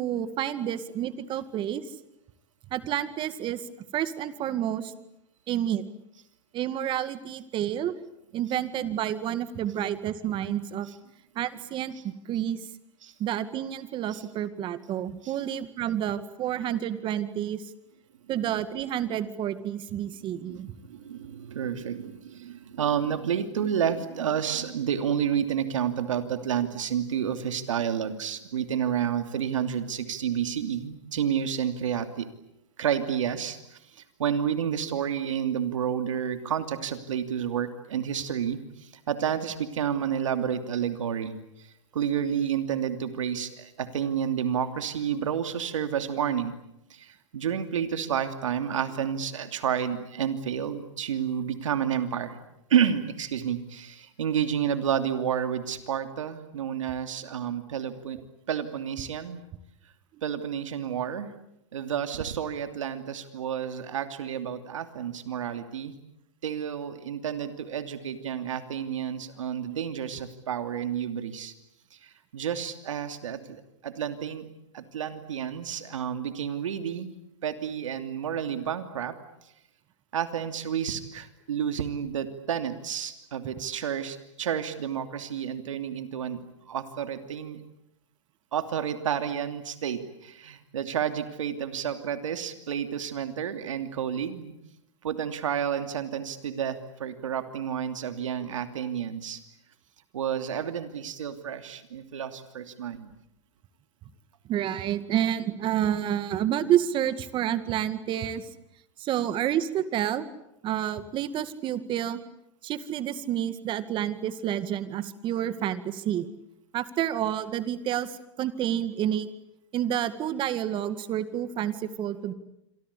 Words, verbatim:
to find this mythical place, Atlantis is first and foremost a myth, a morality tale invented by one of the brightest minds of ancient Greece, the Athenian philosopher Plato, who lived from the four hundred twenties to the three hundred forties B C E. Perfect. Um, now, Plato left us the only written account about Atlantis in two of his dialogues, written around three hundred sixty B C E, Timaeus and Criti- Critias. When reading the story in the broader context of Plato's work and history, Atlantis became an elaborate allegory, clearly intended to praise Athenian democracy but also serve as warning. During Plato's lifetime, Athens uh, tried and failed to become an empire. Excuse me, engaging in a bloody war with Sparta, known as um, Pelop- Peloponnesian Peloponnesian War. Thus, the story Atlantis was actually about Athens' morality, tale intended to educate young Athenians on the dangers of power and hubris. Just as the Atl- Atlantean, Atlanteans um, became greedy, petty, and morally bankrupt, Athens risked losing the tenets of its cherish, cherished democracy and turning into an authoritarian, authoritarian state. The tragic fate of Socrates, Plato's mentor and colleague, put on trial and sentenced to death for corrupting minds of young Athenians, was evidently still fresh in philosophers' mind. Right. And uh, about the search for Atlantis, so Aristotle, uh, Plato's pupil, chiefly dismissed the Atlantis legend as pure fantasy. After all, the details contained in it in the two dialogues were too fanciful to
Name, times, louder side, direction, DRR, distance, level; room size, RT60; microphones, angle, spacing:
voice 1, 0.0-1.8 2.7-3.7 3.9-4.9 5.5-5.8 6.5-7.9 8.3-10.9 11.4-12.6 13.2-17.7 18.3-20.7 104.5-108.5 109.0-110.3 110.6-112.2 112.6-116.3 116.7-119.3 119.7-122.3, right 11 dB, 30° right, 12 dB, 2.0 m, -29 dB
voice 2, 20.4-32.3 32.8-33.8 34.2-41.7 41.9-46.6 46.9-52.4 52.7-58.2 58.5-59.4 60.2-61.3 61.7-65.9 66.4-71.5 71.9-74.4 74.7-77.1 77.4-79.1 80.1-87.6 88.5-94.5 95.0-99.4 100.1-103.1, right 8 dB, 85° right, 8 dB, 2.9 m, -30 dB
27.5 x 24.5 x 8.5 m, 0.84 s
hypercardioid pair, 130°, 16 cm